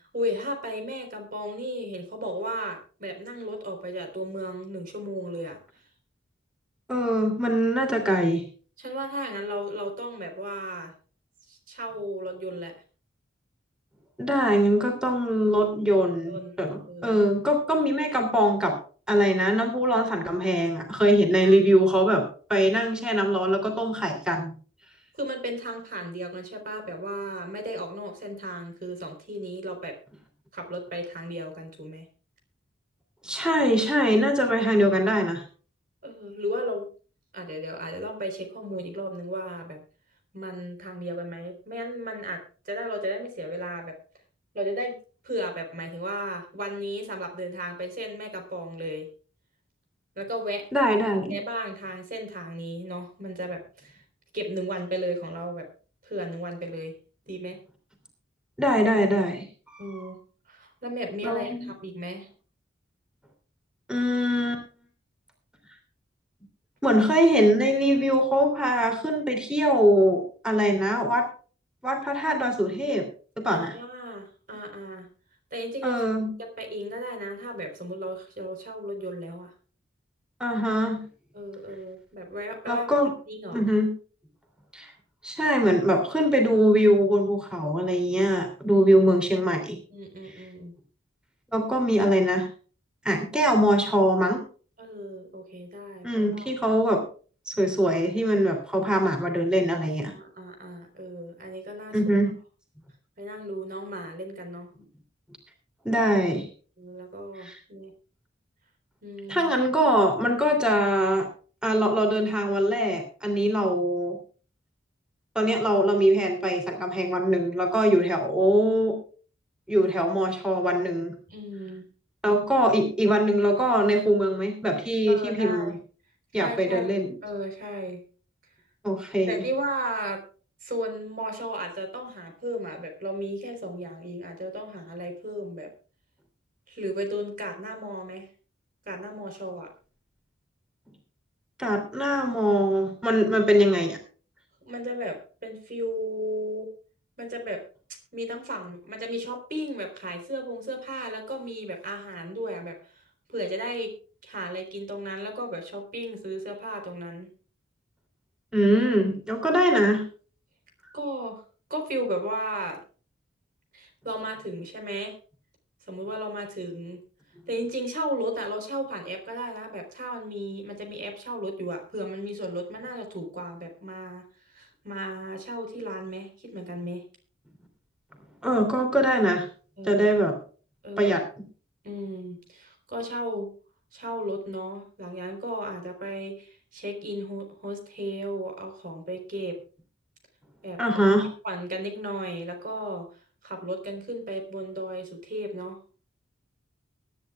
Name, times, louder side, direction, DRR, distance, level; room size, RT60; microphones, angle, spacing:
voice 1, 0.0-5.6 8.8-10.9 11.5-12.7 15.9-17.2 21.4-21.6 25.1-30.0 30.5-32.1 36.0-36.9 37.3-39.8 40.3-44.0 44.5-45.0 45.2-49.1 50.2-50.7 51.3-54.0 54.3-55.7 56.0-56.9 57.3-57.6 59.8-60.2 60.5-62.3 73.5-75.1 75.5-79.5 81.3-83.0 83.3-83.6 88.7-88.8 89.9-90.7 94.8-96.5 100.1-102.0 103.2-104.8 106.8-107.9 109.0-109.5 121.3-121.9 125.1-125.8 126.3-128.0 129.3-130.2 130.6-135.7 136.7-138.3 138.9-139.7 144.7-146.7 147.2-147.6 148.1-153.0 153.3-153.9 154.2-157.3 160.9-161.4 161.7-162.8 163.7-165.2 165.9-167.0 167.5-174.2 174.5-177.0 179.8-180.1 180.8-181.2 181.8-183.5 183.9-189.6 190.6-191.0 191.4-193.1 193.4-195.8, equal, 45° right, 5 dB, 4.0 m, -34 dB
voice 2, 6.9-8.4 14.2-18.8 19.1-24.5 33.2-35.4 50.7-51.4 58.6-59.8 61.2-61.7 63.9-64.6 66.8-71.3 71.8-73.1 73.4-73.7 75.8-76.3 80.4-81.0 82.7-83.1 83.5-83.9 84.7-84.9 85.2-89.8 91.5-92.5 93.0-94.4 96.0-97.0 97.5-100.1 101.9-102.3 105.8-106.5 107.4-107.6 109.3-111.3 111.6-114.2 115.3-119.0 119.7-121.1 122.2-125.7 126.3-127.1 128.8-129.4 141.6-144.0 158.5-160.0 178.4-179.5 179.8-180.4 181.0-181.2 190.8-191.3, equal, 5° right, 3 dB, 2.9 m, -23 dB
23.0 x 11.0 x 2.3 m, 0.38 s
head